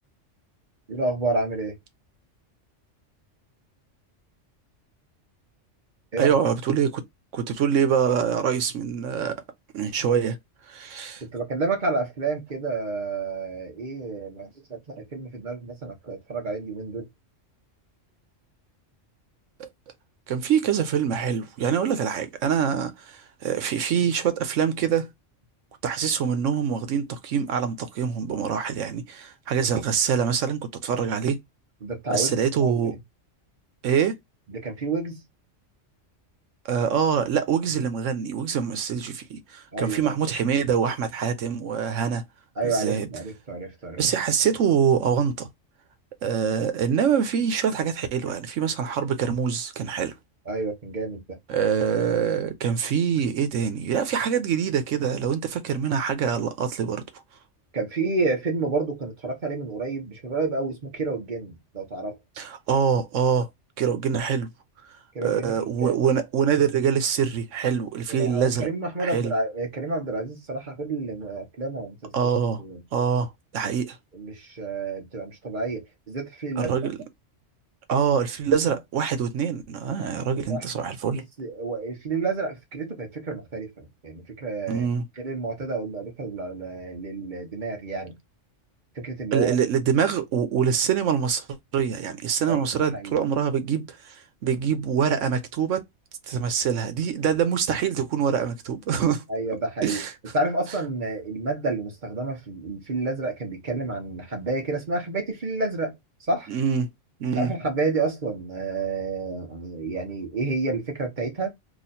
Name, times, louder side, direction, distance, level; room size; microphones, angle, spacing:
voice 1, 0.9-1.8 6.1-6.3 11.2-17.1 31.8-32.9 34.5-35.2 39.7-40.1 42.6-44.0 50.5-51.4 57.7-62.2 65.1-66.0 68.1-72.3 72.6-72.8 73.6-73.7 74.1-76.7 80.0-80.7 81.4-84.9 85.2-88.2 88.9-89.5 92.5-92.7 92.9-93.2 99.3-100.0 100.3-106.0 106.3-106.5 107.3-111.5, right 3 dB, 45° right, 1.1 m, -30 dB
voice 2, 6.2-7.0 7.3-9.4 9.7-10.4 10.7-11.2 19.6-19.7 20.3-25.1 25.8-31.4 32.1-33.0 33.8-34.2 36.6-42.2 42.6-43.1 44.0-45.5 46.2-50.1 51.5-57.0 62.4-63.5 63.8-64.5 65.2-68.7 69.0-69.3 72.1-72.6 72.9-74.0 76.6-77.0 77.9-81.2 84.7-85.0 89.3-91.5 91.7-95.8 96.3-99.2 99.8-100.1 106.5-106.9 107.2-107.5, right 7 dB, 85° right, 1.1 m, -24 dB
3.0 x 2.4 x 4.1 m
omnidirectional pair, 1.3 m